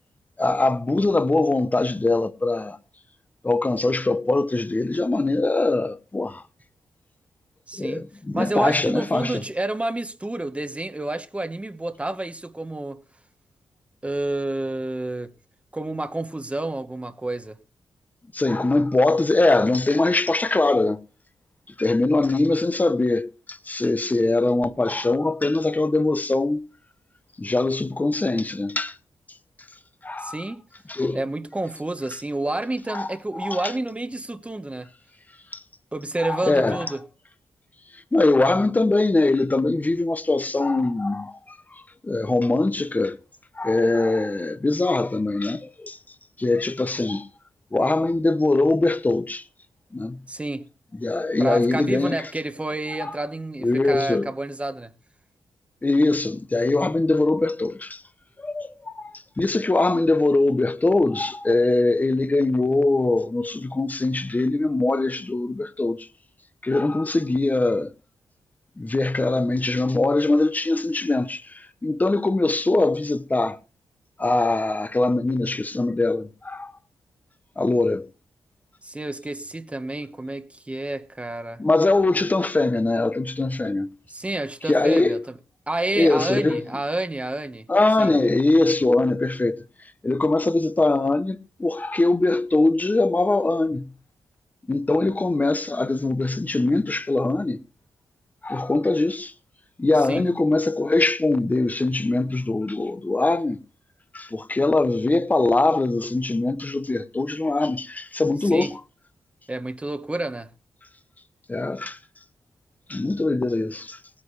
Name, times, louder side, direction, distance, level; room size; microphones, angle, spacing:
voice 1, 0.4-2.8 3.4-6.4 7.8-9.4 18.3-21.0 21.8-26.6 27.4-29.0 30.0-30.4 30.9-31.2 32.9-33.7 35.5-35.6 36.2-36.9 37.9-43.2 43.5-46.0 46.4-47.3 47.7-49.4 49.9-50.2 51.0-52.2 53.0-53.1 53.6-54.3 55.8-58.0 58.4-66.1 66.6-67.9 68.8-73.6 74.2-76.7 77.6-78.1 81.6-83.9 84.7-85.2 85.9-86.6 87.7-89.6 90.0-93.9 94.7-97.6 98.4-99.3 99.8-103.6 104.1-108.8 111.5-112.0 112.9-114.0, left 2 dB, 15° left, 0.9 m, -22 dB
voice 2, 7.7-8.0 8.3-13.0 14.0-15.3 15.7-17.6 30.2-30.6 31.1-34.9 35.9-37.0 50.3-50.7 51.4-54.9 78.8-81.6 84.1-85.2 85.7-87.7 88.0-88.1 100.0-100.2 108.5-108.7 109.5-110.5, right 2 dB, 15° right, 1.2 m, -29 dB
19.5 x 9.8 x 3.3 m
wide cardioid pair, 130°, 9 cm